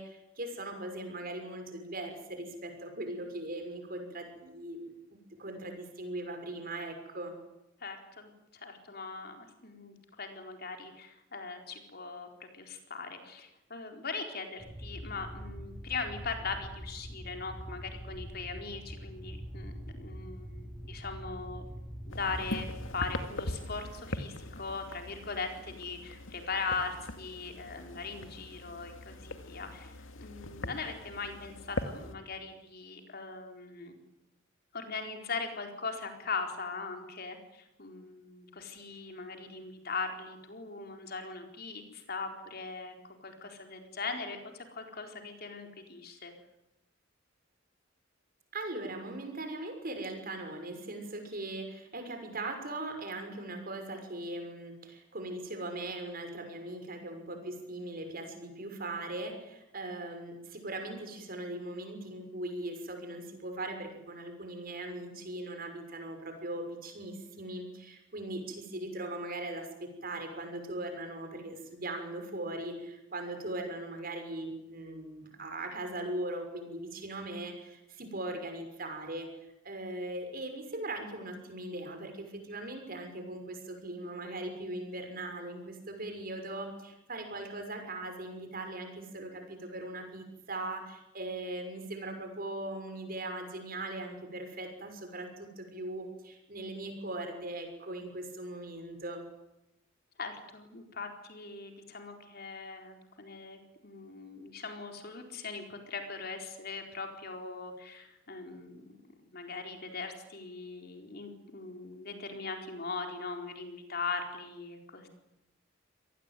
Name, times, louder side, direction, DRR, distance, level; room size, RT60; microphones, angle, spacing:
voice 1, 0.0-4.9 5.4-7.3 48.5-79.3 79.6-99.2, right 2 dB, 50° right, 5 dB, 6.2 m, -40 dB
voice 2, 7.8-21.7 22.0-29.9 30.2-33.9 34.7-42.9 43.2-46.3 100.2-108.8 109.3-115.1, left 4 dB, 50° left, 4 dB, 4.3 m, -40 dB
sound 1, 14.6-23.2, equal, 5° right, 7.9 m, -44 dB
sound 2, 22.1-32.1, left 2 dB, 85° left, 2.3 m, -41 dB
27.0 x 19.0 x 9.3 m, 0.89 s
head